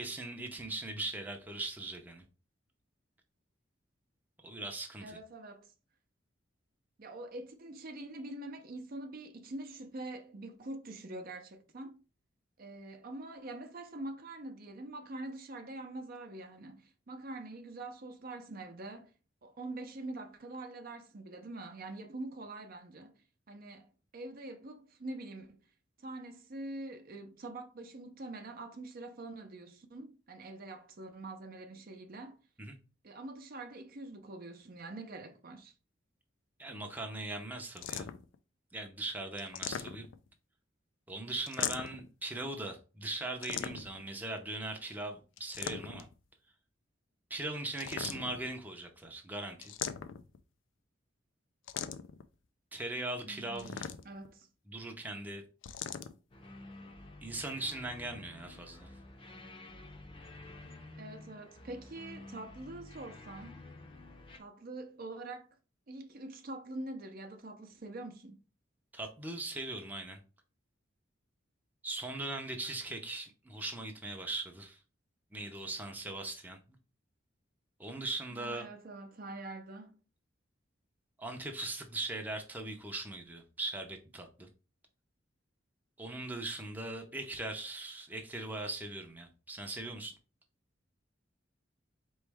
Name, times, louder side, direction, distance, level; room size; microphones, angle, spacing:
voice 1, 0.0-2.2 4.4-5.2 32.6-32.8 36.6-38.1 38.7-40.0 41.1-46.1 47.3-49.7 52.7-53.9 54.7-55.4 57.2-58.9 68.9-70.2 71.8-74.8 75.3-76.6 77.8-78.7 81.2-84.5 86.0-90.2, right 2 dB, 10° right, 0.6 m, -40 dB
voice 2, 5.0-5.7 7.0-12.0 12.6-19.1 19.4-23.1 23.5-25.6 26.0-32.4 33.0-35.7 53.2-54.5 61.0-63.6 64.4-65.5 65.9-68.4 78.3-80.0, right 2 dB, 50° right, 0.6 m, -45 dB
sound 1, 37.8-38.4 39.4-40.3 41.5-42.1 43.4-44.1 45.4-46.1 47.7-48.5 49.6-50.4 51.7-52.2 53.6-54.3 55.6-56.1, left 8 dB, 75° left, 0.4 m, -39 dB
sound 2, 56.3-64.4, left 2 dB, 30° left, 0.7 m, -51 dB
4.3 x 3.1 x 3.4 m
head